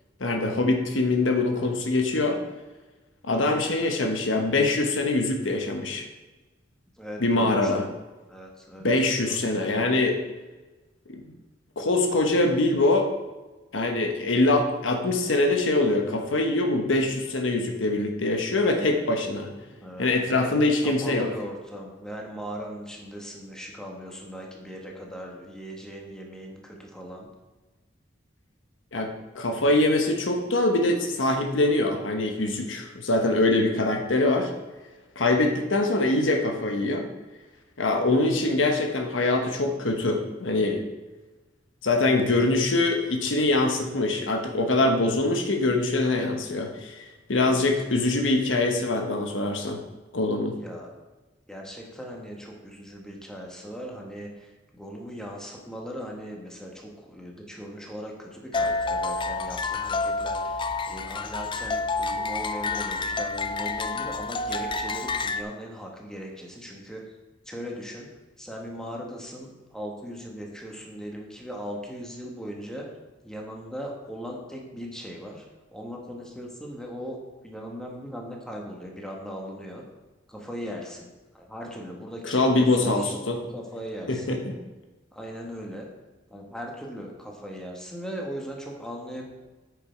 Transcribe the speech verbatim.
Nerede? Hobbit filminde bunun konusu geçiyor. Adam şey yaşamış ya, beş yüz sene yüzükle yaşamış bir Evet mağarada. duymuştum. Evet evet beş yüz sene yani koskoca Bilbo yani elli altmış senede şey oluyor, kafayı yiyor, bu beş yüz sene yüzükle birlikte yaşıyor ve tek başına. Yani evet. etrafında hiç kimse Kapalı bir yok. ortam. Yani mağaranın içindesin, ışık almıyorsun belki bir yere kadar. Yiyeceğin yemeğin kötü falan. Ya kafayı yemesi çok doğal, bir de sahipleniyor. Hani yüzük zaten öyle bir karakteri var. Kaybettikten sonra iyice kafayı yiyor. Ya onun için gerçekten hayatı çok kötü. Hani zaten görünüşü içini yansıtmış. Artık o kadar bozulmuş ki görünüşüne de yansıyor. Birazcık üzücü bir hikayesi var bana sorarsan Gollum'un. Ya gerçekten hani çok üzücü bir hikayesi var. Hani Gollum'u yansıtmaları hani mesela çok e, dış görünüş olarak kötü bir karakter. Belki yani yaptığı hareketler e, ahlaken uygun olmayabilir, vicdan uygun olmayabilir ama gerekçeleri dünyanın en haklı gerekçesi. Çünkü şöyle düşün, sen bir mağaradasın, altı yüz yıl yaşıyorsun diyelim ki ve altı yüz yıl boyunca yanında olan tek bir şey var. Onunla konuşuyorsun ve o yanından bir anda kayboluyor, bir anda alınıyor. Kafayı yersin. Her türlü burada kim Kral Bilbo olursa sağ olsun olsun. kafayı yersin. Aynen öyle. Yani her türlü kafayı yersin ve o yüzden çok anlayabiliyorum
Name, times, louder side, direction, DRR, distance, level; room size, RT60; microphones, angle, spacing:
voice 1, 0.2-2.4 3.2-6.0 7.2-7.9 8.8-10.2 11.1-11.2 11.8-13.1 13.7-19.5 20.0-21.3 28.9-29.1 29.3-34.5 35.2-37.0 37.8-40.8 41.8-47.0 47.3-49.8 50.1-50.5 82.2-83.4 84.1-84.6, left 2 dB, 90° left, 4 dB, 1.2 m, -23 dB
voice 2, 7.0-7.9 8.3-8.9 9.2-9.7 19.7-20.1 20.4-20.5 20.8-27.3 47.5-47.7 50.6-50.9 51.5-67.0 67.5-68.1 68.4-72.8 73.2-75.4 75.7-77.2 77.4-79.8 80.3-83.2 83.5-84.4 85.1-85.9 86.3-89.2, equal, 5° left, -1 dB, 1.6 m, -39 dB
sound 1, 58.5-65.4, left 3 dB, 25° left, 0.4 m, -29 dB
8.8 x 6.8 x 4.5 m, 1.2 s
head